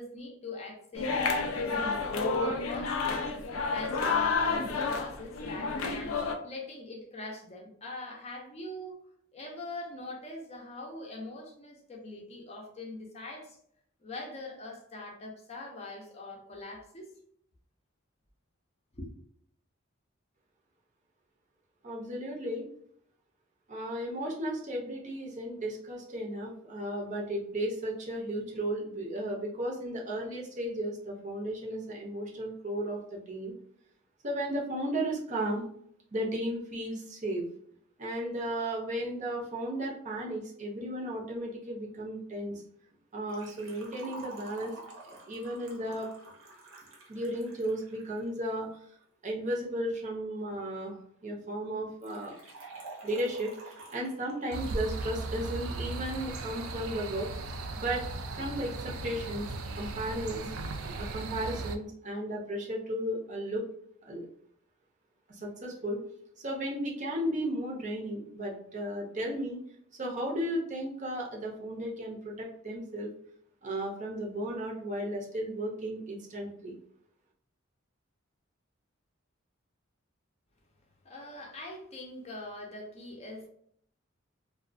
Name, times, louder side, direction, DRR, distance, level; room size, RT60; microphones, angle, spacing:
voice 1, 0.0-3.3 3.7-9.0 9.3-13.6 14.0-17.1 18.9-19.1 81.0-83.5, left 2 dB, 30° left, 0 dB, 0.6 m, -43 dB
sound 1, 1.0-6.4, left 4 dB, 85° left, 0.4 m, -30 dB
voice 2, 21.8-22.7 23.7-33.5 34.2-35.6 36.1-37.4 38.0-42.6 43.1-44.7 45.3-46.1 47.1-48.7 49.2-50.9 51.2-52.4 53.0-57.3 57.8-58.0 58.3-59.5 59.8-60.5 60.9-63.6 64.1-64.3 65.4-66.0 66.4-69.6 69.9-73.1 73.6-76.7, right 1 dB, 40° right, -1 dB, 0.6 m, -34 dB
Liquid, 43.3-48.3 52.0-56.8 57.1-57.2 58.1-58.2, right 2 dB, 75° right, 0.7 m, -49 dB
sound 2, 54.5-61.8, right 3 dB, 90° right, 0.3 m, -37 dB
2.4 x 2.3 x 2.4 m, 0.66 s
head